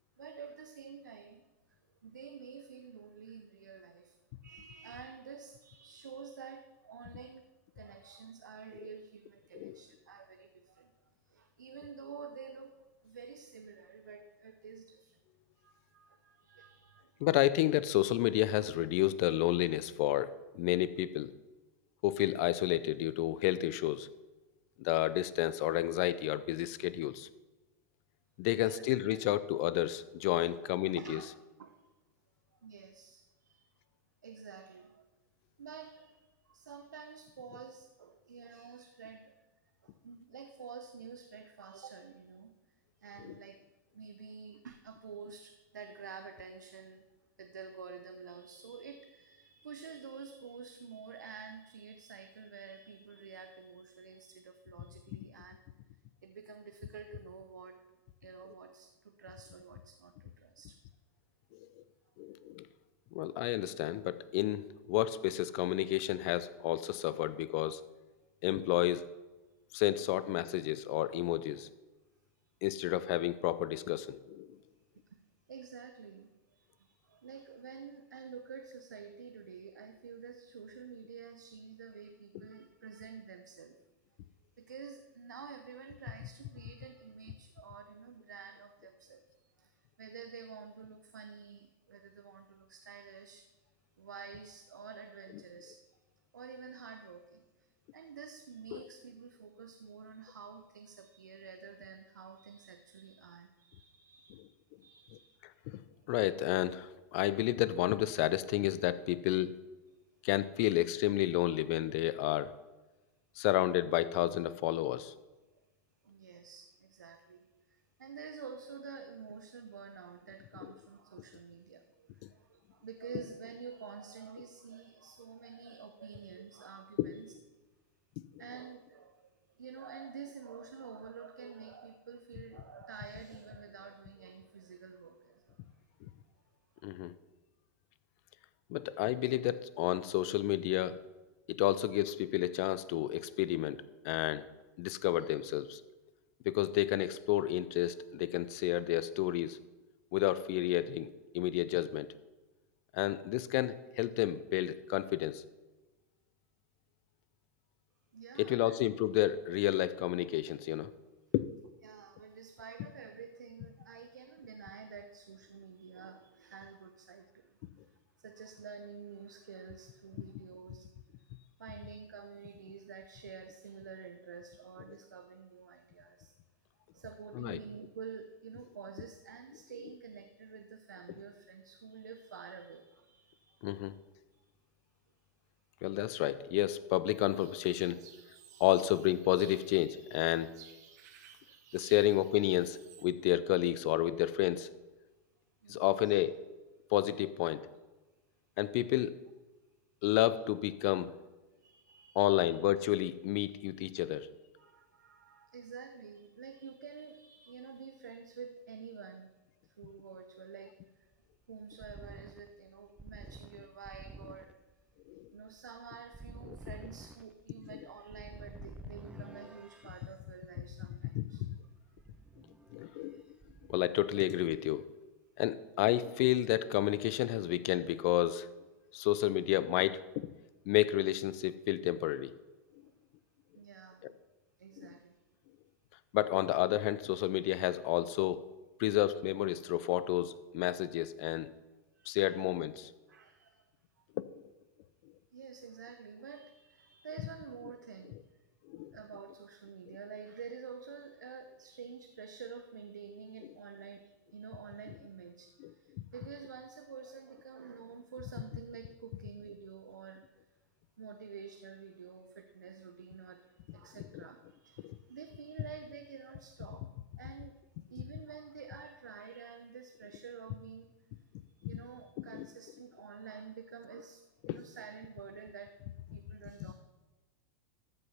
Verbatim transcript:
But at the same time, they may feel lonely in real life. And this shows that online connections and real human connection are very different. Even though they look very similar, but it is different. But I think that social media has reduced the loneliness for many people who feel isolated due to health issues, the distance or anxiety or busy schedules. They can still reach out to others, join communities. Yes, exactly. But sometimes false, you know, spread like false news spread faster, you know, and like maybe a post that grab attention that the algorithm loves. So it pushes those posts more and creates cycle where people react emotionally instead of logically, and it become difficult to know what you know what's to trust or what's not to trust. Well, I understand, but in workspaces, communication has also suffered because employees send short messages or emojis instead of having proper discussion. Exactly. Like when I look at society today, I feel that social media has changed the way people present themselves, because now everyone tries to create an image or you know brand of themselves, whether they want to look funny, whether they want to look stylish, wise or adventurous, or even hardworking. And this makes people focus more on how things appear rather than how things actually are. Right, and I believe that one of the saddest thing is that people can feel extremely lonely when they are surrounded by thousands of followers. Yes, exactly. And there is also the emotional burnout that comes from social media, because when you constantly see so many opinions, arguments, and you know and this emotional overload can make people feel tired even without doing any physical work as well. But I believe that on social media, it also gives people a chance to experiment and discover themselves because they can explore interest, they can share their stories without fearing immediate judgment. And this can help them build confidence. It Yeah, will but also improve their real life communications, you know. yeah, but despite of everything, I cannot deny that social media has good side too, such as learning new skills through videos, finding communities that share similar interests, or discovering new ideas, supporting Right. meaningful, you know, causes, and staying connected with the family or friends who live far away. Hmm. Well, that's right. Yes, public conversation also bring positive change, and the sharing opinions with their colleagues or with their friends is often a positive point. And people love to become online, virtually meet with each other. Exactly. Like you can, you know, be friends with anyone through virtual, like whomsoever is with, you know, matching your vibe, or you know, some are few friends who you met online but they, they become a huge part of your life sometimes. Well, I totally agree with you. And I feel that communication has weakened because social media might make relationship feel temporary. Yeah, exactly. But on the other hand, social media has also preserved memories through photos, messages, and shared moments. Yes, exactly. But there is one more thing about social media. Like there is also a strange pressure of maintaining an online, you know, online image, because once a person become known for something like cooking video or motivational video, fitness routine, or etc., they feel like they cannot stop. And even when they are tried, and this pressure of being, you know, consistent online become is, you know, silent burden that people don't talk.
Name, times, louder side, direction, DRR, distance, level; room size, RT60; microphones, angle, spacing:
voice 1, 0.2-1.4 1.7-7.4 7.7-10.9 11.2-15.2 15.6-17.3 28.4-28.8 29.1-29.2 30.4-30.5 30.8-31.3 31.6-31.9 32.6-33.8 34.2-35.1 35.6-39.4 39.8-42.5 43.0-43.6 43.9-47.1 47.4-55.7 56.2-57.9 58.2-60.8 75.1-75.2 75.5-83.8 84.6-93.5 94.0-96.0 96.3-104.5 104.8-105.8 109.9-110.0 115.5-115.6 116.0-127.3 128.4-135.7 158.1-158.8 161.8-170.9 171.6-176.4 176.9-184.0 184.4-184.5 187.9-188.0 188.5-188.9 191.5-192.0 195.6-196.2 201.5-202.6 203.5-203.6 204.6-209.3 209.6-211.1 211.5-214.5 215.3-221.5 228.8-229.1 232.8-233.0 233.5-234.2 234.6-235.2 241.9-242.5 243.1-243.7 244.0-244.1 245.3-248.4 248.9-260.3 261.0-266.9 267.2-267.6 267.9-270.9 271.6-275.8 276.1-276.7, right 6 dB, 90° right, 8 dB, 0.7 m, -49 dB
voice 2, 17.2-21.3 22.0-24.1 24.8-27.3 28.4-31.2 43.2-43.3 62.2-62.7 63.1-67.8 68.4-69.0 69.7-71.7 72.6-74.5 98.7-98.8 106.1-109.5 110.2-112.5 113.4-115.1 127.0-127.1 136.8-137.1 138.7-141.0 141.5-144.5 144.8-145.8 146.4-149.6 150.1-151.1 151.3-152.1 152.9-155.4 158.4-160.9 161.3-161.5 177.4-177.6 183.6-183.9 185.8-188.0 188.6-190.5 191.7-194.7 195.7-196.3 196.9-197.7 198.6-199.1 200.0-201.1 202.2-204.3 215.1-215.3 221.1-221.5 222.7-223.2 223.7-224.8 225.4-228.5 228.9-230.3 230.7-232.3 234.0-234.1 236.1-238.4 238.8-241.5 242.1-242.9 248.7-248.9 264.8-265.0 271.6-271.7 272.3-272.5 274.4-274.6, left 15 dB, 55° left, 16 dB, 0.5 m, -30 dB
sound 1, 187.1-193.0, right 9 dB, 65° right, 1.4 m, -58 dB
sound 2, 211.0-220.1 222.0-223.1 223.4-224.6, right 3 dB, 10° right, 0.6 m, -51 dB
13.5 x 5.5 x 5.6 m, 1.1 s
hypercardioid pair, 100°, 9 cm